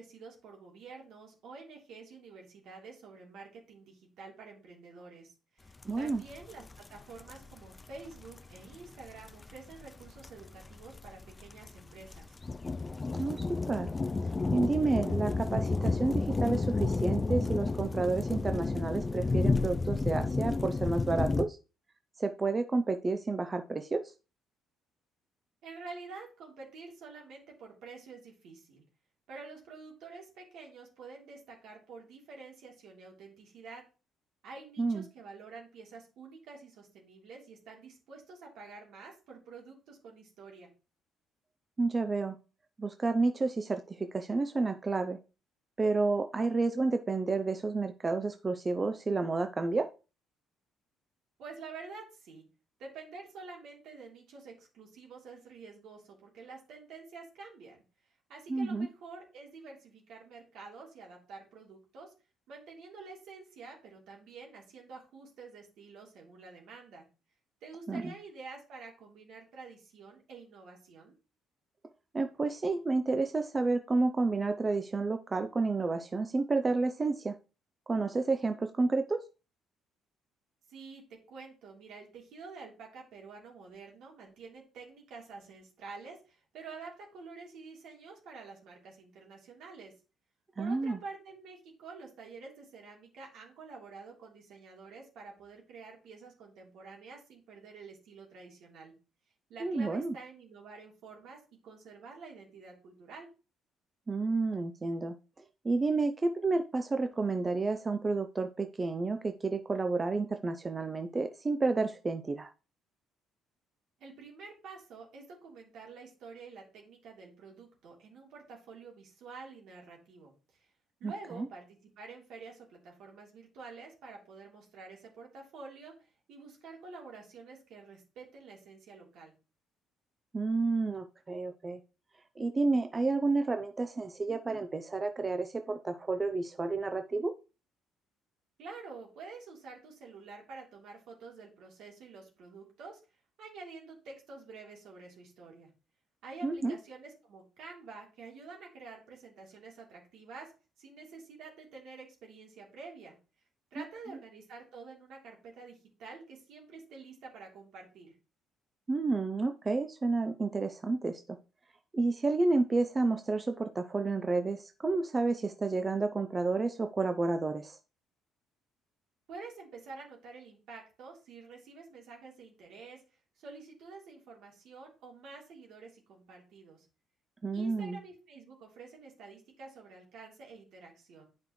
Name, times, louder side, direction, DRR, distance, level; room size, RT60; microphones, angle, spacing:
voice 1, 0.0-12.3 25.6-28.8 29.3-33.8 34.4-40.7 51.4-52.4 52.8-57.8 58.3-62.1 62.5-67.0 67.6-71.1 80.7-89.9 90.6-98.9 99.5-103.3 114.0-120.7 121.0-129.3 138.6-143.0 143.4-145.7 146.2-150.5 150.8-153.2 153.7-158.1 169.3-173.0 173.4-176.8 177.5-181.2, right 4 dB, 75° right, -1 dB, 3.1 m, -49 dB
sound 1, 5.8-5.9 6.1-21.5, left 3 dB, 25° left, 0.4 m, -31 dB
voice 2, 5.8-6.2 13.1-13.9 14.2-21.6 22.2-24.1 34.8-35.0 41.8-42.4 42.8-45.2 45.8-49.9 58.5-58.9 67.9-68.1 72.1-77.4 77.9-79.2 90.6-91.0 99.6-100.1 104.1-105.2 105.6-112.5 121.0-121.1 121.4-121.5 130.3-131.8 132.4-137.3 146.4-146.7 153.8-153.9 158.9-161.4 161.9-167.8 177.4-178.0, right 3 dB, 25° right, 8 dB, 0.6 m, -30 dB
9.1 x 5.2 x 3.2 m, 0.32 s
cardioid pair, 85°, 0 cm